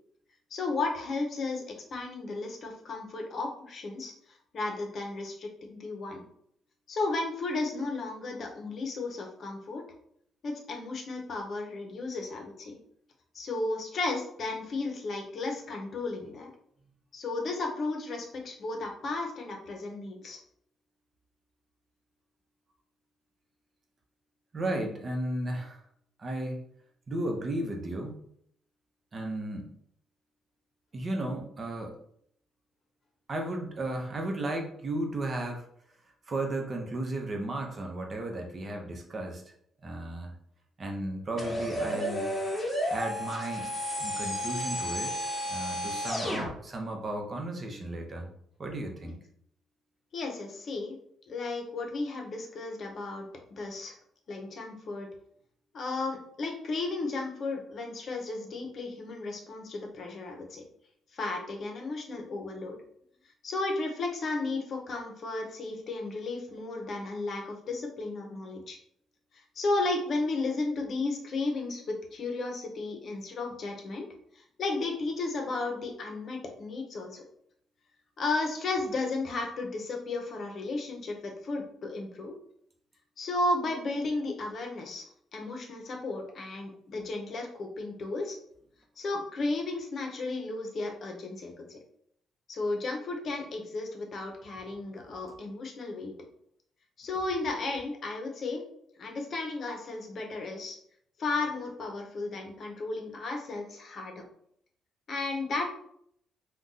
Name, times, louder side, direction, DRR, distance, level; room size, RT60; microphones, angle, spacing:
voice 1, 0.5-4.1 4.5-6.2 6.9-9.8 10.4-12.8 13.3-16.5 17.1-20.4 50.1-51.0 51.3-53.9 54.3-55.1 55.7-60.6 61.1-62.8 63.4-68.8 69.3-74.1 74.4-77.2 78.2-82.4 83.2-88.4 89.0-91.8 92.5-96.1 97.0-98.6 99.0-100.8 101.2-104.2 105.1-105.7, left 3 dB, 55° left, 2 dB, 0.7 m, -34 dB
voice 2, 24.5-25.9 26.2-26.6 27.1-28.2 29.1-29.7 30.9-31.9 33.3-35.7 36.3-39.4 39.8-40.3 40.8-42.3 42.9-43.7 44.0-45.1 45.5-48.3 48.6-49.2, right 1 dB, 40° right, 2 dB, 0.7 m, -34 dB
sound 1, 41.4-46.5, equal, 20° left, 1.0 m, -32 dB
2.5 x 2.2 x 3.8 m, 0.68 s
cardioid pair, 90°, 0 cm